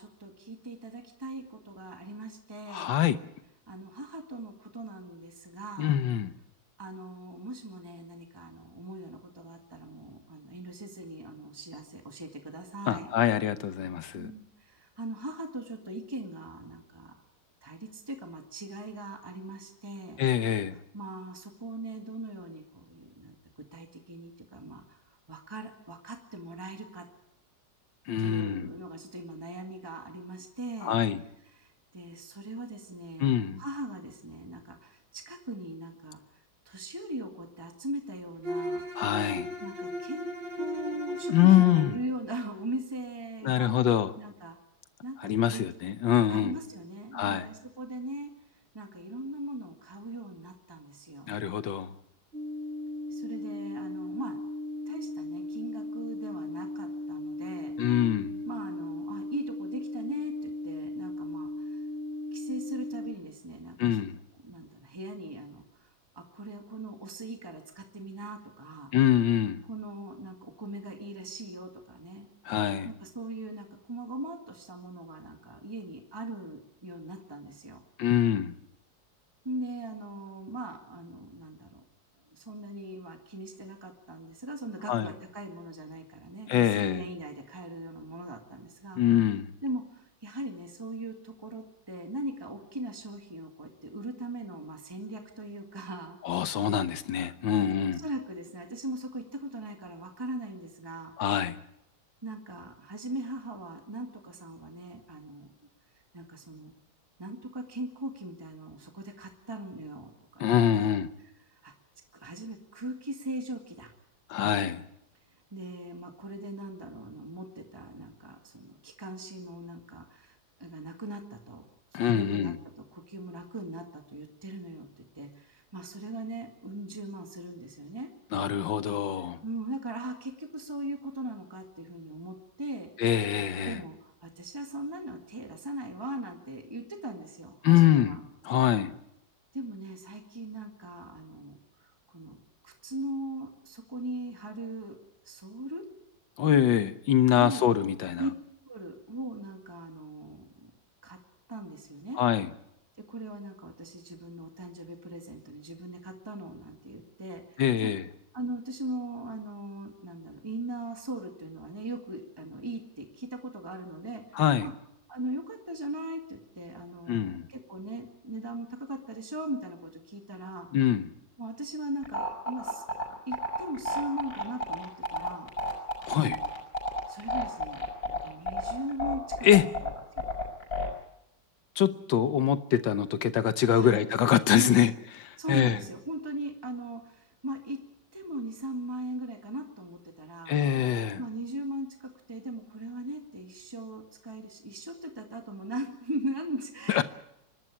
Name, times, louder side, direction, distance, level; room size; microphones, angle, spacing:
voice 1, 0.0-2.9 3.7-6.0 6.8-13.1 14.1-17.1 17.6-20.2 20.9-23.3 23.7-25.0 25.3-27.0 28.2-31.0 31.5-36.2 36.7-38.8 39.6-43.8 44.2-44.6 45.0-45.6 46.3-48.3 48.7-51.3 53.1-54.4 54.9-57.7 58.4-61.8 62.3-64.2 64.4-65.6 66.2-68.9 69.7-72.3 72.8-77.8 79.4-81.8 82.3-89.0 89.6-96.2 96.4-96.6 97.5-97.7 98.0-101.1 102.2-105.5 106.1-106.7 107.2-110.9 111.5-111.7 112.1-113.9 115.5-121.7 122.0-128.1 129.4-132.9 133.5-138.2 139.5-145.0 145.2-145.8 147.3-147.7 148.2-148.3 148.6-150.7 151.0-151.2 151.5-152.2 153.0-157.9 158.3-164.2 164.6-164.7 165.1-170.7 171.4-172.8 173.3-175.5 177.1-180.3 183.7-184.0 184.5-184.9 185.4-187.8 188.1-190.6 191.2-197.0, right 1 dB, 15° right, 2.0 m, -39 dB
voice 2, 2.7-3.2 5.8-6.3 12.9-14.3 20.2-20.8 28.1-28.6 30.8-31.2 33.2-33.6 38.9-39.5 41.3-42.0 43.4-44.1 45.2-46.5 47.1-47.4 51.3-51.9 57.8-58.4 63.8-64.1 68.9-69.6 72.5-72.9 78.0-78.5 84.9-85.1 86.5-87.0 89.0-89.5 96.2-98.0 101.2-101.6 110.4-111.1 114.3-114.8 121.9-122.5 128.3-129.4 133.0-133.8 137.6-138.2 138.4-138.9 146.4-148.2 152.2-152.5 157.6-158.0 164.4-164.7 167.1-167.5 170.7-171.1 176.1-176.4 179.4-179.6 181.8-184.9 185.5-185.8 190.5-191.2 196.9-197.0, left 10 dB, 90° left, 1.7 m, -24 dB
Bowed string instrument, 38.4-42.0, equal, 85° right, 5.6 m, -36 dB
sound 1, 52.3-63.2, left 1 dB, 40° right, 1.0 m, -37 dB
sound 2, 172.0-180.9, left 1 dB, 50° left, 6.2 m, -31 dB
25.0 x 12.0 x 10.0 m
omnidirectional pair, 2.0 m